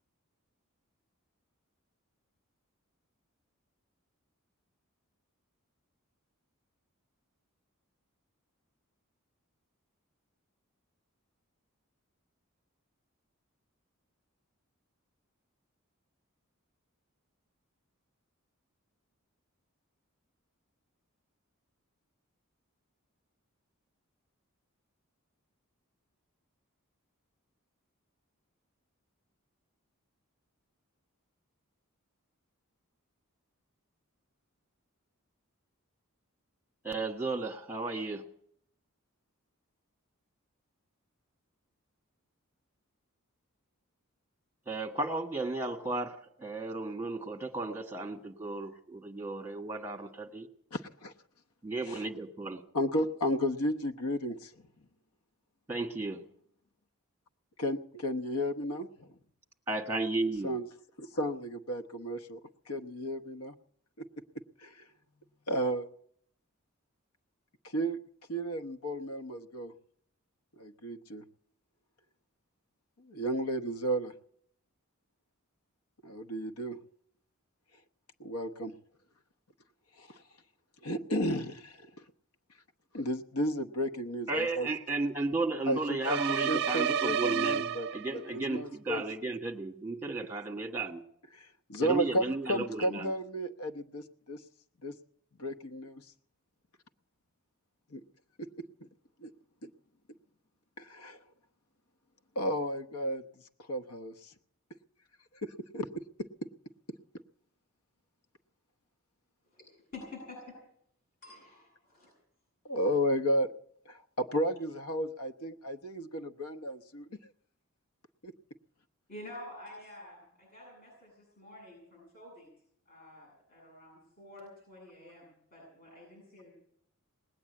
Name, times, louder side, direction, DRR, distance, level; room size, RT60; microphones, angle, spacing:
voice 1, 36.8-38.2 44.7-50.5 51.6-52.6 55.7-56.2 59.7-60.5 84.3-91.0 91.8-93.1, right 2 dB, 10° right, 4 dB, 1.6 m, -34 dB
voice 2, 50.7-51.1 51.8-52.0 52.7-54.5 57.6-59.1 60.4-60.6 61.0-62.4 62.7-63.5 64.0-64.1 64.6-64.8 65.5-65.9 67.7-68.0 68.3-69.7 70.6-71.2 73.0-74.1 76.0-76.8 78.2-78.7 80.0-80.2 80.8-82.0 82.9-84.7 85.7-85.8 86.1-87.9 88.1-89.0 91.3-94.4 94.8-94.9 95.4-96.0 97.9-98.0 98.4-98.5 99.2-99.3 100.8-101.2 102.3-103.2 103.7-104.3 105.4-106.3 112.6-113.5 113.9-117.2 118.2-118.3, equal, 90° left, 6 dB, 1.0 m, -33 dB
sound 1, 86.0-88.4, right 8 dB, 50° right, 0.5 m, -31 dB
voice 3, 109.9-110.6 111.2-112.1 112.7-112.8 119.1-122.5 122.9-126.5, left 1 dB, 40° left, -4 dB, 7.7 m, -49 dB
19.5 x 8.7 x 8.2 m, 0.68 s
head